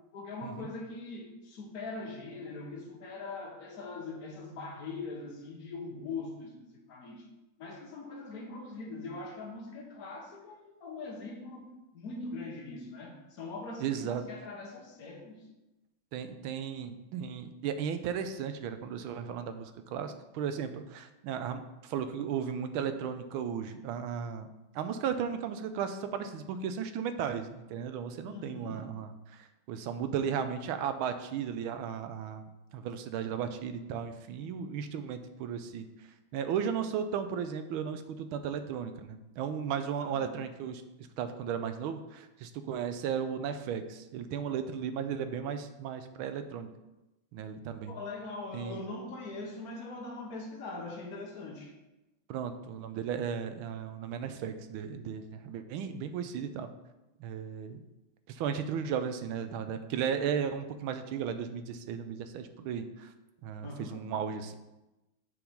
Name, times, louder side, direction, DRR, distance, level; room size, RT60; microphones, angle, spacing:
voice 1, 0.1-7.2 7.6-15.4 28.2-28.9 40.0-40.4 47.9-51.7 63.6-64.1, left 3 dB, 50° left, 0 dB, 1.6 m, -42 dB
voice 2, 13.8-14.2 16.1-24.5 24.7-32.5 32.7-35.8 36.3-40.8 41.2-46.7 47.3-47.9 48.5-48.8 52.3-56.7 57.2-57.8 58.3-63.1 63.4-64.6, right 7 dB, 80° right, 9 dB, 1.4 m, -35 dB
7.0 x 4.7 x 5.2 m, 1.0 s
omnidirectional pair, 2.3 m